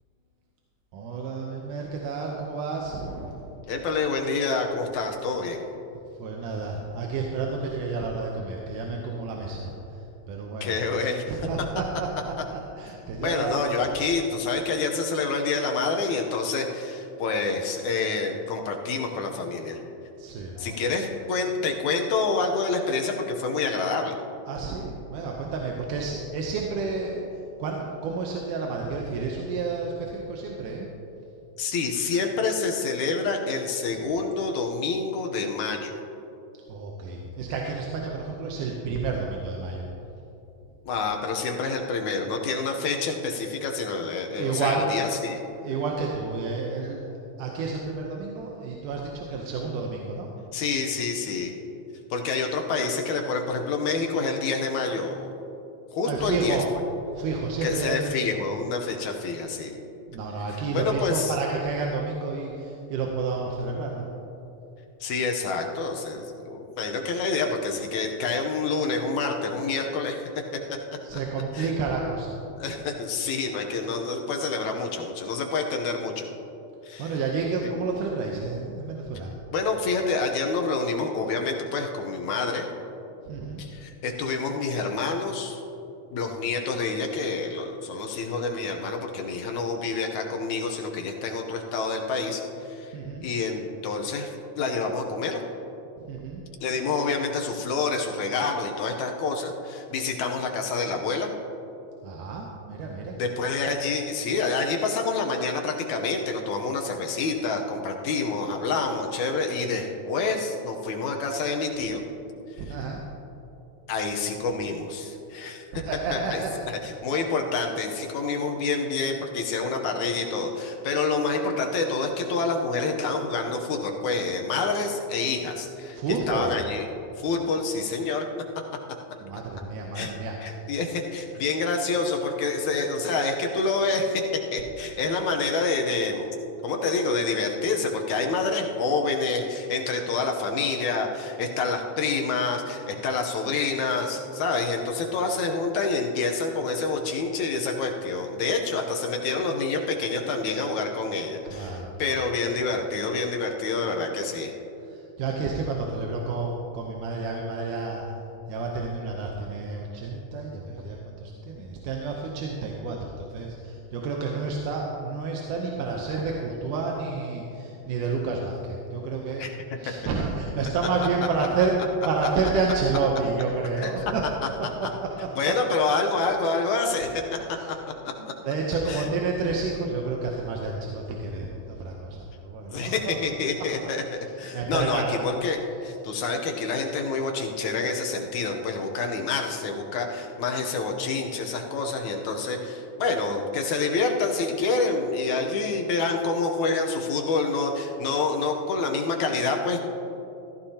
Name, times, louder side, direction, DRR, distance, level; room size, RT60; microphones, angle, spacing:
voice 1, 0.9-3.4 6.2-10.8 11.2-13.6 20.2-20.9 24.5-27.2 27.6-30.9 33.9-34.1 36.7-39.9 44.4-44.9 45.6-50.3 56.0-56.7 57.2-58.2 60.1-64.1 71.0-72.4 77.0-79.3 83.2-83.6 92.9-93.2 96.1-96.4 102.0-103.2 112.6-113.0 115.7-116.7 125.9-126.6 129.2-130.6 151.4-152.2 154.8-158.2 158.5-169.5 169.8-174.2 174.6-175.5 176.8-176.9 177.5-177.7 178.1-183.2 184.5-185.3, right 4 dB, 85° right, 0 dB, 2.4 m, -30 dB
voice 2, 3.7-5.6 10.6-11.2 13.2-19.8 20.6-24.2 31.6-35.9 40.8-45.4 50.5-51.5 52.1-55.3 55.9-56.6 57.6-59.7 60.7-61.3 65.0-70.3 71.5-71.7 72.6-76.3 76.8-77.1 79.5-82.7 83.6-85.6 86.1-92.9 93.2-95.4 96.6-101.3 103.2-112.0 113.9-115.8 116.1-116.4 116.7-126.0 126.3-128.3 129.9-130.1 130.4-134.2 134.5-136.4 136.6-154.5 169.4-169.5 173.8-173.9 175.4-177.2 178.0-178.1 178.9-179.1 182.7-184.0 184.4-199.8, left 4 dB, 75° left, 3 dB, 2.2 m, -27 dB
15.0 x 14.5 x 2.9 m, 2.8 s
omnidirectional pair, 3.6 m